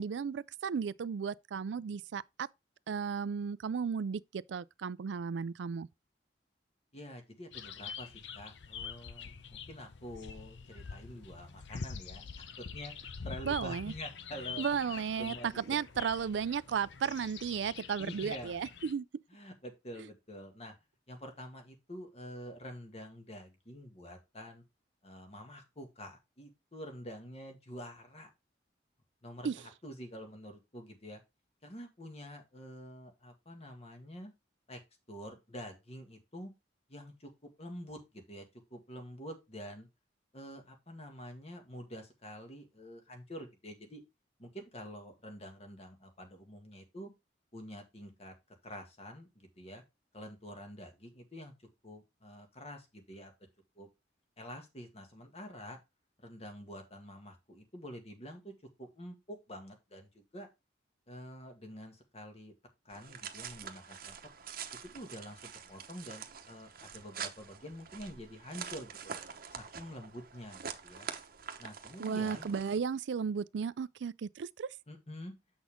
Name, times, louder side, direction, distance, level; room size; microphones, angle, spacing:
voice 1, 0.0-2.5 2.9-5.9 13.5-13.9 14.6-19.1 29.4-29.5 72.0-74.7, right 6 dB, 80° right, 0.4 m, -34 dB
voice 2, 6.9-16.0 18.0-18.6 19.3-20.7 21.1-24.6 25.0-28.3 29.2-31.2 31.6-34.3 34.7-34.8 35.1-36.5 36.9-37.3 37.6-38.5 38.7-39.9 40.3-44.0 44.4-47.1 47.5-48.3 48.6-49.8 50.1-51.5 51.8-53.3 53.8-53.9 54.4-55.8 56.2-60.5 61.1-62.5 62.9-64.1 64.9-69.1 69.5-71.1 71.6-72.5 74.9-75.3, equal, 35° left, 1.9 m, -47 dB
sound 1, 7.5-18.9, left 6 dB, 80° left, 0.7 m, -45 dB
sound 2, 62.9-72.8, right 7 dB, 55° right, 0.9 m, -45 dB
7.0 x 6.2 x 3.6 m
head